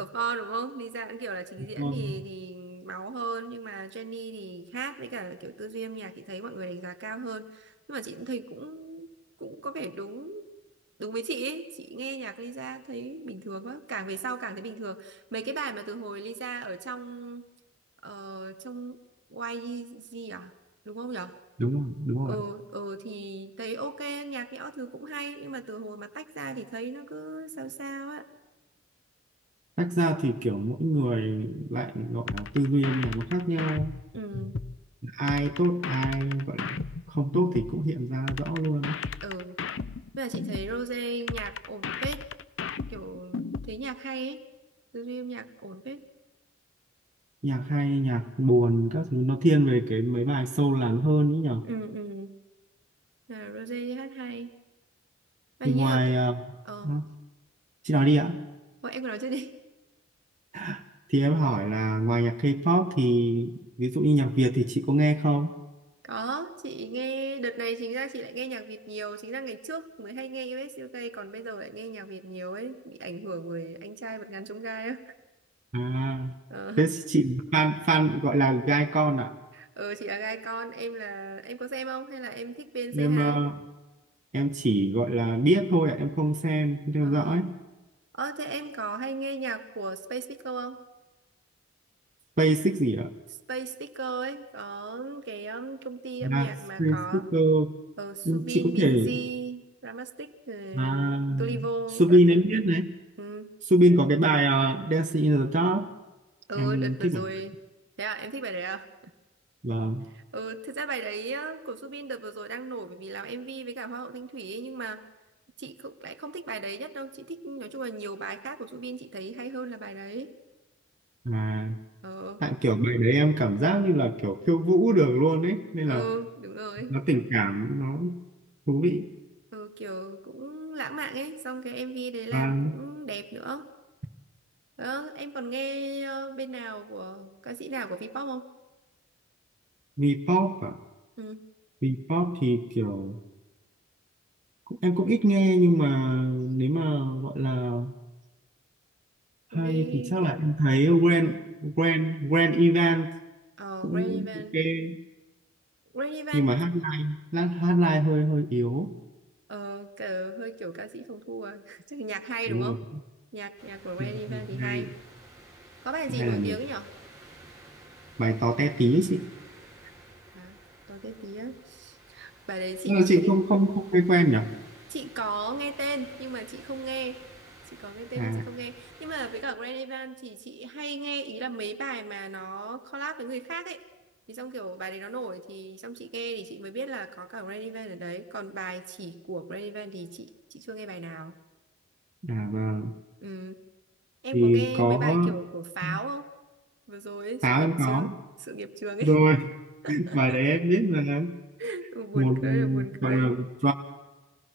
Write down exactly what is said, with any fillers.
Pho đúng không? Lisa cũng kiểu là trình diễn thì Ừ. thì máu hơn, nhưng mà Jennie thì khác, với cả là kiểu tư duy âm nhạc thì thấy mọi người đánh giá cao hơn. Nhưng mà chị cũng thấy cũng cũng có vẻ đúng đúng với chị ấy. Chị nghe nhạc Lisa thấy bình thường quá, càng về sau càng thấy bình thường. Mấy cái bài mà từ hồi Lisa ở trong ờ, trong i giê giê à, đúng không nhở? Đúng rồi, đúng rồi. Ừ, ừ thì thấy ok, nhạc nhẽo thứ cũng hay, nhưng mà từ hồi mà tách ra thì thấy nó cứ sao sao á. Tách ra thì kiểu mỗi người lại gọi là tư duy âm nhạc nó khác nhau, Ừ. ai tốt ai gọi là không tốt thì cũng hiện ra rõ luôn. Ừ. Bây giờ chị thấy Rose nhạc ổn phết, kiểu thấy nhạc hay ấy, tư duy âm nhạc ổn phết. Nhạc hay, nhạc buồn các thứ, nó thiên về cái mấy bài sâu lắng hơn ấy nhở. Ừ, ừ. Là Rose hát hay. Và Thì như là ngoài ờ ờ hả? Chị nói đi ạ. Thôi em cứ nói trước đi. Thì em hỏi là ngoài nhạc K-pop thì ví dụ như nhạc Việt thì chị có nghe không? Có, chị nghe đợt này chính ra chị lại nghe nhạc Việt nhiều, chính ra ngày trước mới hay nghe u ét u ca, còn bây giờ lại nghe nhạc Việt nhiều ấy, bị ảnh hưởng bởi anh trai vượt ngàn chông gai á. À, Ờ. thế chị fan fan gọi là gai con ạ. Ừ, chị là gai con, em là em có xem không hay là em thích bên Em c hai? ờ, em chỉ gọi là biết thôi ạ, em không xem, không theo Ờ. dõi. Ờ, thế em có hay nghe nhạc của Space Speaker không? Basic gì ạ? Space Speaker ấy, có cái um, công ty âm nhạc Là mà có speaker. uh, Chị có Subin, thể Binz, Ramastic, uh, à, Tolivo các Subin em thứ. biết đấy. Ừ. Subin có cái bài uh, Dancing in the Dark, Ừ, đợt em vừa thích bài đấy. rồi. Thế à, em thích bài đấy à? Vâng. Ừ, thực ra bài đấy á, của Subin đợt vừa rồi đang nổi bởi vì làm em vê với cả Hoa hậu Thanh Thủy ấy, nhưng mà chị cũng lại không thích bài đấy nhất đâu. Chị thích, nói chung là nhiều bài khác của Subin chị thấy hay hơn là bài đấy. À, Ờ. tại kiểu bài đấy em cảm giác như là kiểu khiêu vũ được luôn ấy, nên là Ừ, đúng rồi. nó tình cảm, nó thú vị. Ừ, kiểu cũng lãng mạn ấy, xong cái em vê đấy làm Và cũng đẹp nữa. Đó, em còn nghe ờ, bên nào của ca sĩ nào của Vpop không? V-pop à? Ừ. V-pop thì kiểu em cũng ít nghe, nhưng mà nếu mà gọi là hay thì Nghe chắc là em thấy Grand Grand Grand Event ờ Rain cũng ok, Event. Rain nhưng mà Event hát live hát, hát live hơi hơi yếu. ờ cả, hơi kiểu ca sĩ phòng thu à. Chắc là nhạc hay đúng Đúng rồi, không? Nhạc nhạc của nhạc, Rain nhạc Event thì hay. hay. Có bài gì Hay là nổi nhạc tiếng nhỉ? bài to té tí ấy chị. À, tôi biết tí á. Bài đấy chị Nhưng mà chị không không không quen quen nhỉ. chị có nghe tên nhưng mà chị không nghe. Chị có nghe tên mà chị À, không nghe. Nhưng mà với cả Grand Evan thì chị hay nghe, ý là mấy bài mà nó collab với người khác ấy. Thì xong kiểu bài đấy nó nổi thì xong chị nghe thì chị mới biết là có cả Grand Evan ở đấy. Còn bài chỉ của Grand Evan thì chị chị chưa nghe bài nào. à vâng. Ừ. Em có Thì nghe mấy có bài kiểu của Pháo không? Vừa rồi ấy, sự Pháo nghiệp em có trường, sự nghiệp trường ấy. rồi, bài đấy em biết là Buồn một cười là buồn gọi cười. là rock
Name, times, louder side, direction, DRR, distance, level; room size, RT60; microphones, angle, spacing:
voice 1, 0.0-9.1 9.4-10.5 11.0-17.5 18.0-19.0 19.3-20.5 20.8-21.4 22.2-28.3 34.1-34.6 39.2-39.6 40.2-42.2 42.9-44.4 44.9-46.0 51.7-52.4 53.3-54.5 55.6-56.2 56.7-57.0 58.8-59.6 66.1-75.0 76.5-76.9 79.5-83.4 87.0-87.5 88.2-90.8 93.5-97.2 98.0-102.4 103.2-103.5 106.5-107.6 108.0-109.1 110.1-115.1 115.6-120.3 122.0-122.4 125.9-127.0 129.5-133.7 134.8-138.5 141.2-141.4 149.5-150.5 151.2-151.4 153.6-154.6 155.9-156.6 159.5-162.8 163.3-164.9 165.8-166.9 170.3-170.6 170.9-173.3 174.9-177.2 177.7-183.8 184.3-191.4 193.2-193.6 194.2-196.3 196.9-198.1 198.4-199.2 199.8-200.6 201.0-201.1 201.6-203.4, right 3 dB, 60° right, 9 dB, 1.3 m, -36 dB
voice 2, 1.8-2.1 21.6-22.4 29.8-34.0 35.0-36.8 37.1-39.0 47.4-51.6 55.6-56.4 56.8-57.1 57.8-58.4 60.5-60.8 61.1-63.5 63.8-65.5 75.7-76.3 76.8-79.3 82.9-83.6 84.3-87.5 92.4-93.1 96.2-96.5 96.8-97.8 98.2-99.2 100.7-101.6 102.0-102.9 103.7-105.9 106.6-107.2 109.6-110.1 121.2-121.8 122.4-126.0 126.9-128.2 128.7-129.1 132.3-132.8 140.0-140.8 141.8-143.2 144.8-147.9 149.5-153.1 153.8-155.0 156.3-158.9 162.5-162.8 164.0-164.9 166.1-166.6 168.2-169.3 172.9-174.5 178.2-178.4 192.2-192.9 194.3-195.3 195.8-196.0 197.4-198.1 199.0-199.4 199.9-201.4 202.1-203.7, right 1 dB, 40° right, 4 dB, 1.1 m, -24 dB
sound 1, 32.3-34.8 35.3-37.8 38.3-40.8 41.3-43.8, left 5 dB, 70° left, 0.6 m, -34 dB
sound 2, 163.6-179.4, right 2 dB, 20° right, 6.5 m, -52 dB
27.5 x 18.5 x 6.3 m, 1.1 s
head